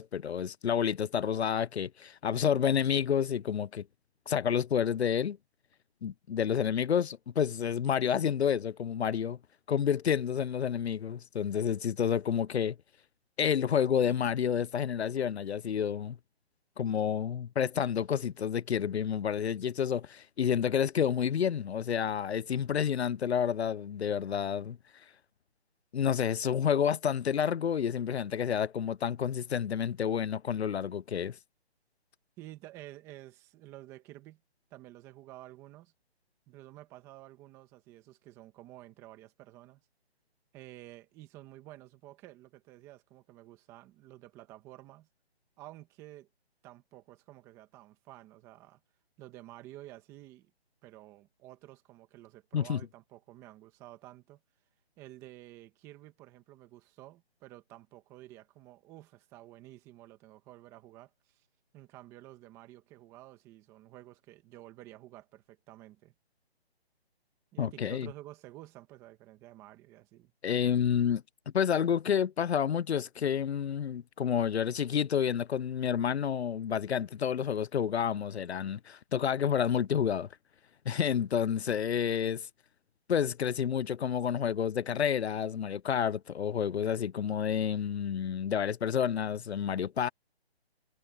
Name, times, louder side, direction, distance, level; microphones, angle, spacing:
voice 1, 0.0-3.9 4.3-5.4 6.0-9.4 9.7-12.8 13.4-16.2 16.8-24.8 25.9-31.4 52.5-52.8 67.6-68.1 70.4-71.2 71.5-80.3 80.9-82.5 83.1-90.1, left 8 dB, 80° left, 0.6 m, -29 dB
voice 2, 32.4-34.4 34.7-35.9 36.5-39.8 40.5-45.1 45.6-46.3 46.6-48.8 49.2-50.5 50.8-54.4 55.0-61.5 61.7-66.1 67.5-70.3, right 15 dB, 10° right, 1.5 m, -51 dB
hypercardioid pair, 170°, 32 cm